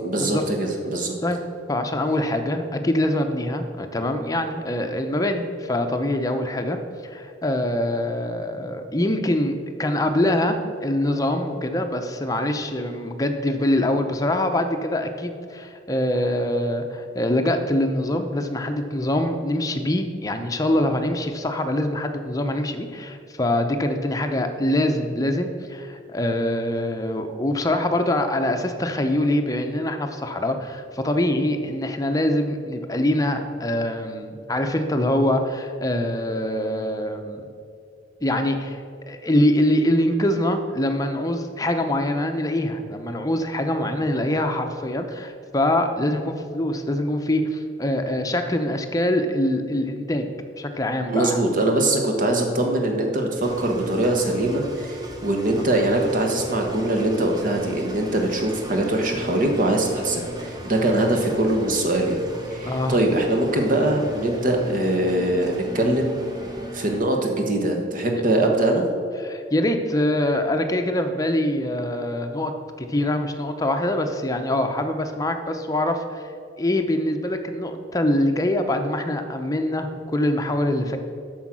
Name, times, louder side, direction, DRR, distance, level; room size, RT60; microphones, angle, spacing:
voice 1, 0.0-1.1 51.1-62.2 62.5-66.2 66.7-68.8, right 1 dB, 50° right, 2 dB, 1.2 m, -22 dB
voice 2, 1.7-6.8 7.0-37.5 38.2-38.8 39.1-50.3 50.6-51.4 62.7-63.0 69.2-72.5 72.8-76.2 76.6-81.0, left 1 dB, 20° left, 5 dB, 0.7 m, -24 dB
Engine, 53.4-67.0, right 1 dB, 25° right, 0.9 m, -38 dB
8.1 x 6.4 x 6.1 m, 2.4 s
head